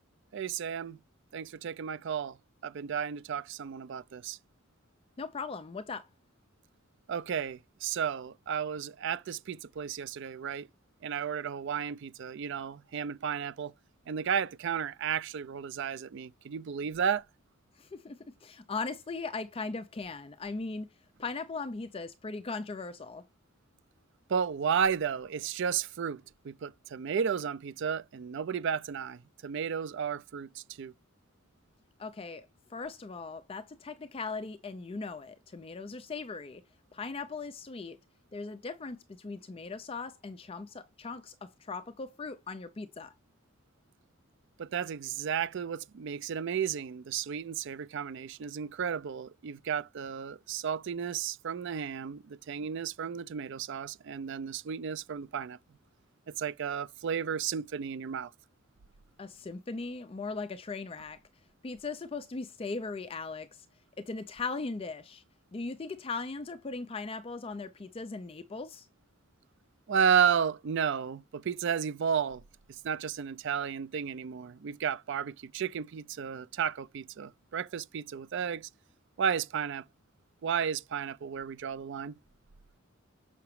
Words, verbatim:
Hey, Sam. Thanks for taking my call. I've been dying to talk to someone about this. No problem. What's up? Okay, so I was at this pizza place yesterday, right? And I ordered a Hawaiian pizza, you know, ham and pineapple. And the guy at the counter actually rolled his eyes at me. Could you believe that? Honestly, I kind of can. I mean, pineapple on pizza is pretty controversial. But why, though? It's just fruit. We put tomatoes on pizza, and nobody bats an eye. Tomatoes are fruits, too. Okay, first of all, that's a technicality and you know it. Tomatoes are savory. Pineapple is sweet. There's a difference between tomato sauce and chunks chunks of tropical fruit on your pizza. But that's exactly what makes it amazing. The sweet and savory combination is incredible. You've got the saltiness from the ham, the tanginess from the tomato sauce, and then the sweetness from the pineapple. It's like a flavor symphony in your mouth. A symphony? More like a train wreck. Pizza is supposed to be savory, Alex. It's an Italian dish. Do you think Italians are putting pineapples on their pizzas in Naples? Well, no, but pizza has evolved. It's not just an Italian thing anymore. We've got barbecue chicken pizza, taco pizza, breakfast pizza with eggs. Why is pineapple why is pineapple where we draw the line?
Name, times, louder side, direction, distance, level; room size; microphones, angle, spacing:
voice 1, 0.3-1.0 1.3-2.4 2.6-4.4 7.1-10.7 11.0-13.7 14.1-17.3 24.3-30.9 44.6-55.6 56.4-58.3 69.9-72.4 72.7-78.7 79.2-79.8 80.4-82.2, right 7 dB, 55° right, 0.4 m, -33 dB
voice 2, 5.2-6.1 17.8-20.9 21.2-23.2 32.0-36.6 36.9-38.0 38.3-43.1 59.2-61.2 61.6-63.7 64.0-65.2 65.5-68.9, left 4 dB, 25° left, 0.4 m, -39 dB
6.9 x 5.7 x 3.1 m
head